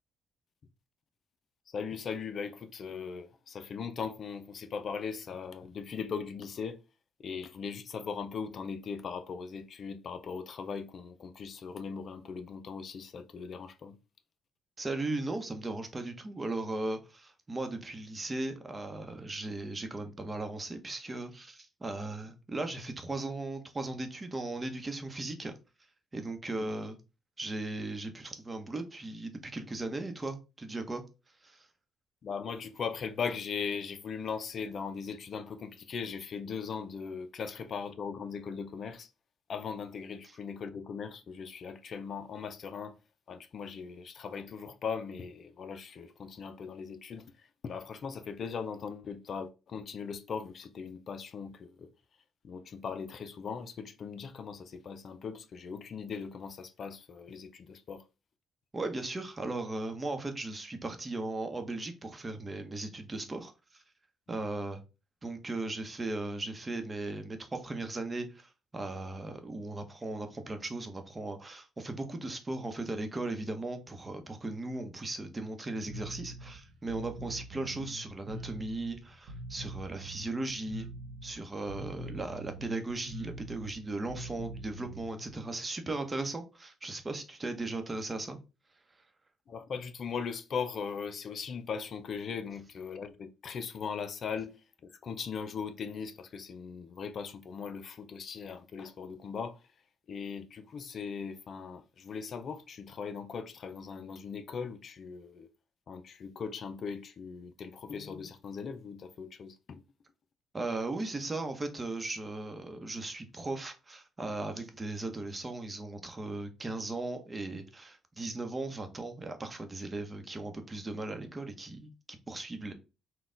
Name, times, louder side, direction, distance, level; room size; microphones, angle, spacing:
voice 1, 1.7-6.8 7.2-14.0 26.6-26.7 32.2-39.1 39.5-42.9 43.3-51.9 52.4-58.0 89.5-99.6 100.1-105.5 105.9-109.8, left 6 dB, 55° left, 0.5 m, -39 dB
voice 2, 14.8-25.5 26.1-27.0 27.4-31.0 31.4-31.7 58.7-63.8 64.3-64.8 65.2-80.9 81.2-88.4 110.5-122.7, right 2 dB, 25° right, 0.8 m, -37 dB
Bass guitar, 75.9-85.3, right 1 dB, 85° right, 0.7 m, -44 dB
4.0 x 2.3 x 3.8 m
cardioid pair, 80°, 0 cm